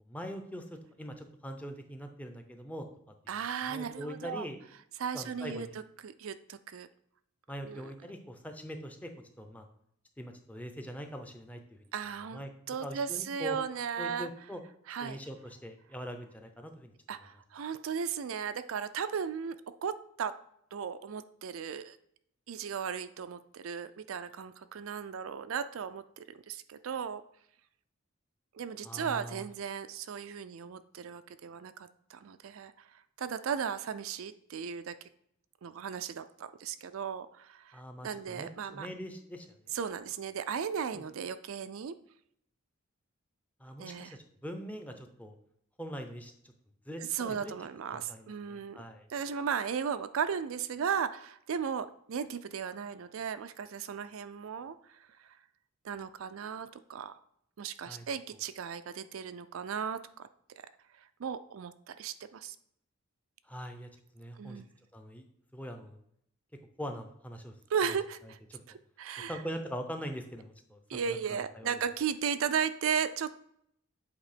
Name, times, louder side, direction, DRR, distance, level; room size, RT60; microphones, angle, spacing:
voice 1, 0.0-2.9 3.7-4.6 5.1-5.8 7.5-9.1 9.4-9.6 10.2-11.9 12.3-12.5 12.8-13.6 14.0-14.6 15.0-16.9 28.8-29.4 37.7-39.8 40.9-41.0 43.6-45.3 45.8-46.3 46.9-47.5 47.9-49.1 57.8-58.0 63.5-63.9 64.1-64.6 64.9-65.2 65.5-66.0 66.8-67.5 68.5-68.6 69.3-71.8, equal, 5° left, 5 dB, 0.6 m, -42 dB
voice 2, 3.3-4.5 5.0-5.7 6.0-6.9 7.6-7.9 11.9-14.3 14.9-15.2 17.1-19.6 19.8-20.4 20.7-22.0 22.5-27.2 28.5-35.0 35.6-38.9 39.7-41.9 43.8-44.2 47.0-48.8 49.1-55.4 55.8-57.2 57.6-60.3 61.2-62.6 64.4-64.7 67.7-68.4 68.7-69.4 70.9-73.3, right 7 dB, 70° right, 12 dB, 0.4 m, -36 dB
8.1 x 2.9 x 5.0 m, 0.71 s
head